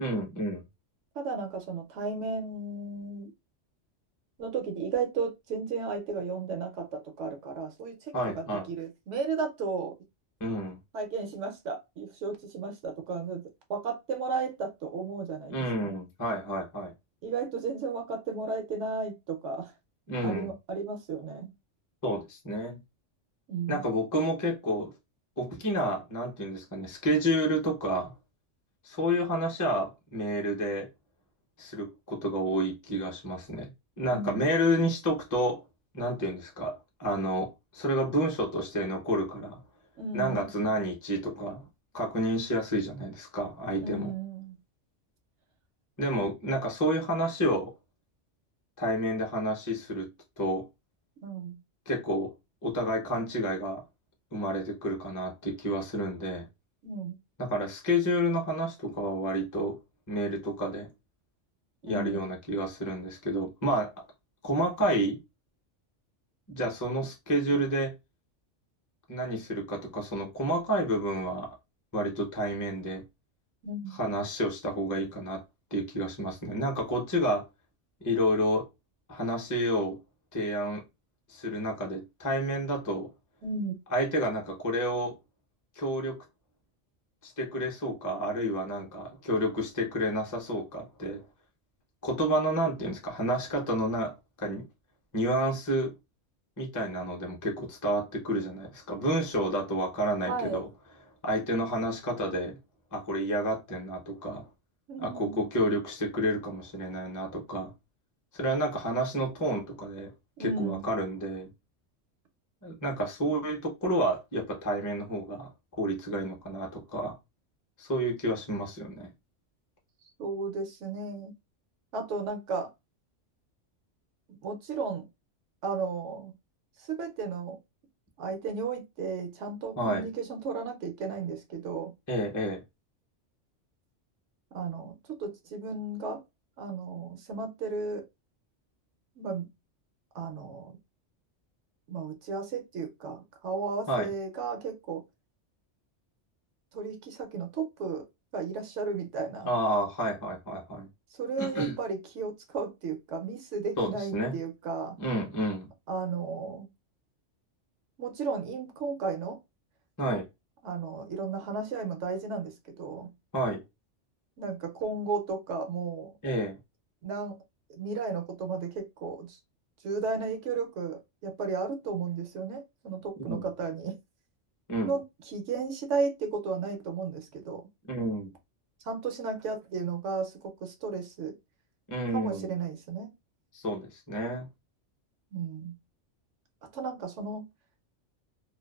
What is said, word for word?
うんうん。ただなんかその対面の時に意外と全然相手が読んでなかったとかあるから、そういうチェックができる。メールだとうん。拝見しました、承知しましたとか分かってもらえたと思うじゃないですか。うん、はいはいはい。意外と全然分かってもらえてないとかうありま、ん。ありますよね。そうですね。うなんかん。僕も結構、大きな、なんていうんですかね、スケジュールとか、そういう話はメールですることが多い気がしますね。なんかメールにしとくと、なんていうんですか、あの、それが文章として残るから、う何月ん。何日とか確認しやすいじゃないですか、う相手も。ん。でも、なんかそういう話を対面で話すると、うん。結構お互い勘違いが生まれてくるかなっていう気はするんで、うん。だからスケジュールの話とかは割とメールとかでやるような気がするんですけど、まあ、細かい、じゃあそのスケジュールで何するかとか、その細かい部分は割と対面でうん。話をした方がいいかなっていう気がしますね。なんかこっちがいろいろ話を提案する中で対面だとうん。相手がなんかこれを協力してくれそうか、あるいはなんか協力してくれなさそうかって言葉のなんていうんですか、話し方の中にニュアンスみたいなのでも結構伝わってくるじゃないですか。文章だとわからないけはい。ど、相手の話し方で、あ、これ嫌がってんなとか、うあ、ここん。協力してくれるかもしれないなとか、それはなんか話のトーンとかで結構わかるんで、なんかそういうところはやっぱ対面の方が効率がいいのかなとか、そういう気はしますよね。そうですね。あとなんか、もちろん、あの、すべての相手において、ちゃんとコミュニケーション取らなきゃいけないんですけど、ええ、あの、ちょっと自分が、あの、迫ってる、まあ、あの、まあ、打ち合わせっていうか、顔合わせが結構、取引先のトップがいらっしゃるみたいな、ああ、はいはいはいはい。それはやっぱり気を使うっていうか、ミスできないっていうか、うんうん。あの、もちろん今回の、はい。あの、いろんな話し合いも大事なんですけど、はい。なんか今後とかもええ。なん未来のことまで結構重大な影響力やっぱりあると思うんですよね、そのトップの方に。うん。の機嫌次第ってことはないと思うんですけど、うん。ちゃんとしなきゃっていうのがすごくストレスかもしれないですね。そうですね。うん。あとなんかその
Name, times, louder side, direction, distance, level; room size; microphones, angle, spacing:
voice 1, 0.0-0.6 8.1-8.7 10.4-10.8 15.5-16.9 20.1-20.5 22.0-22.8 23.7-24.9 25.4-28.1 28.8-30.9 31.6-33.7 34.0-35.6 35.9-39.6 40.1-41.6 41.9-44.1 46.0-47.7 48.8-50.1 50.4-50.7 51.9-52.3 52.6-53.8 54.3-56.5 57.4-59.8 60.1-60.9 61.8-64.0 64.4-65.2 66.5-67.9 69.1-71.6 71.9-73.0 73.9-75.4 75.7-77.5 78.0-78.6 79.1-80.0 80.3-80.8 81.3-83.1 83.9-85.2 85.8-86.2 87.2-91.2 92.0-94.6 95.1-95.9 96.6-100.7 101.2-102.6 102.9-104.5 105.0-107.7 108.3-110.1 110.4-111.5 112.6-115.5 115.8-117.2 117.8-119.1 129.8-130.1 132.1-132.6 143.9-144.1 149.4-150.9 151.4-151.8 153.8-154.4 155.0-155.7 160.0-160.3 163.3-163.6 166.2-166.6 173.3-173.5 174.7-174.9 177.8-178.3 181.9-182.5 183.5-184.5, equal, 20° left, 0.5 m, -30 dB
voice 2, 1.2-3.3 4.4-9.9 10.9-15.5 15.8-15.9 17.2-19.7 20.2-21.5 23.5-23.9 34.1-34.4 40.0-40.5 43.8-44.6 51.2-51.6 56.8-57.2 61.8-62.3 73.6-74.0 83.4-83.7 100.2-100.6 104.9-105.5 110.4-110.9 120.2-121.3 121.9-122.7 124.3-125.1 125.6-126.3 126.9-127.6 128.2-131.9 134.5-136.2 136.6-138.0 139.2-139.5 140.1-140.8 141.9-145.0 146.7-148.0 148.3-149.5 151.2-155.0 155.9-156.7 158.0-159.4 160.6-163.1 164.4-166.1 167.0-167.4 167.7-169.4 169.8-173.9 174.8-175.0 175.3-177.6 178.9-180.3 180.6-181.3 182.1-183.1 185.3-185.8 186.6-187.4, right 4 dB, 80° right, 0.9 m, -34 dB
2.4 x 2.2 x 2.2 m
omnidirectional pair, 1.2 m